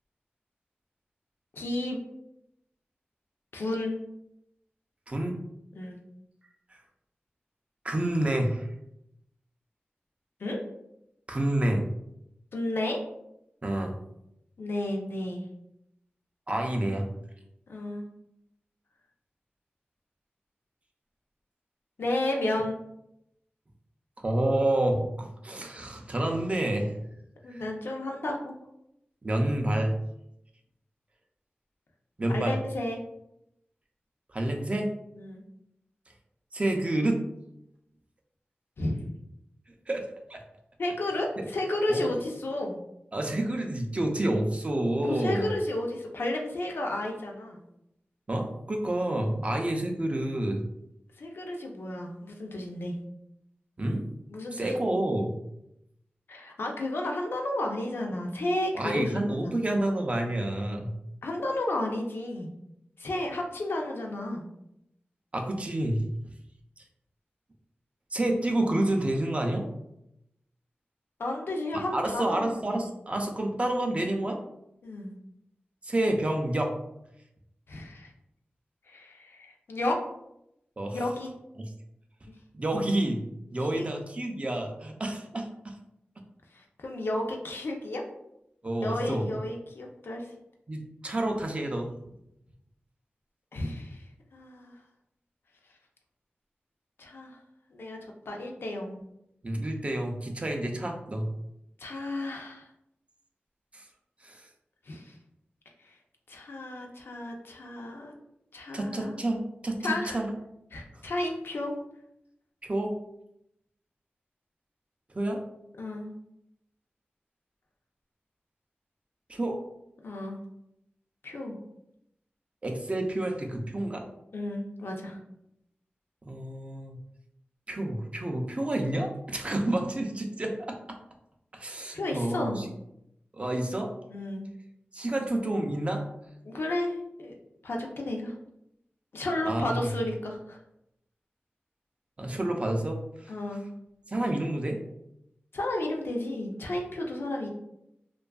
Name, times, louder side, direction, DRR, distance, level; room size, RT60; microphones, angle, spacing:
voice 1, 1.5-2.0 3.5-4.0 5.8-6.0 10.4-10.6 12.5-13.0 14.6-15.4 17.7-18.0 22.0-22.8 27.4-28.6 32.3-33.0 35.2-35.4 38.8-39.0 40.8-42.8 45.0-47.6 51.2-52.9 54.3-54.7 56.3-59.6 61.2-62.5 63.0-64.4 71.2-72.8 74.8-75.1 77.7-78.1 78.9-80.0 80.9-81.3 83.7-83.9 86.5-88.0 88.8-90.3 93.5-94.0 94.3-94.7 97.0-97.4 97.7-98.0 98.3-99.0 101.8-102.7 104.9-105.1 105.8-105.9 106.3-108.1 108.5-109.2 109.8-110.2 110.7-111.7 115.8-116.1 120.0-120.4 121.2-121.6 124.3-125.2 131.9-132.6 134.1-134.5 136.5-137.3 137.6-138.3 139.1-140.6 143.3-143.7 145.5-147.5, left 1 dB, 75° left, 1 dB, 0.4 m, -32 dB
voice 2, 5.1-5.4 6.7-6.8 7.8-8.7 11.3-11.8 13.6-13.9 16.5-17.0 24.2-27.0 27.5-27.7 29.2-29.9 32.2-32.5 34.3-34.9 36.5-37.2 39.9-40.4 41.4-41.5 41.9-42.1 43.1-45.5 48.3-50.6 53.8-54.0 54.5-55.3 58.7-60.9 65.3-66.0 66.8-66.9 68.1-69.6 71.9-74.4 75.8-76.7 80.8-81.0 81.6-81.7 82.5-83.2 83.5-85.8 88.6-89.3 90.7-92.1 99.4-101.3 103.7-103.9 104.2-104.5 108.7-110.3 110.9-111.0 112.6-112.9 115.1-115.4 119.3-119.6 122.6-124.0 126.2-127.0 127.7-130.8 131.5-132.7 133.3-133.9 134.9-136.0 139.5-139.9 142.2-143.3 144.1-144.8, right 1 dB, 35° right, 2 dB, 0.4 m, -29 dB
2.5 x 2.2 x 2.3 m, 0.81 s
wide cardioid pair, 95°, 4 cm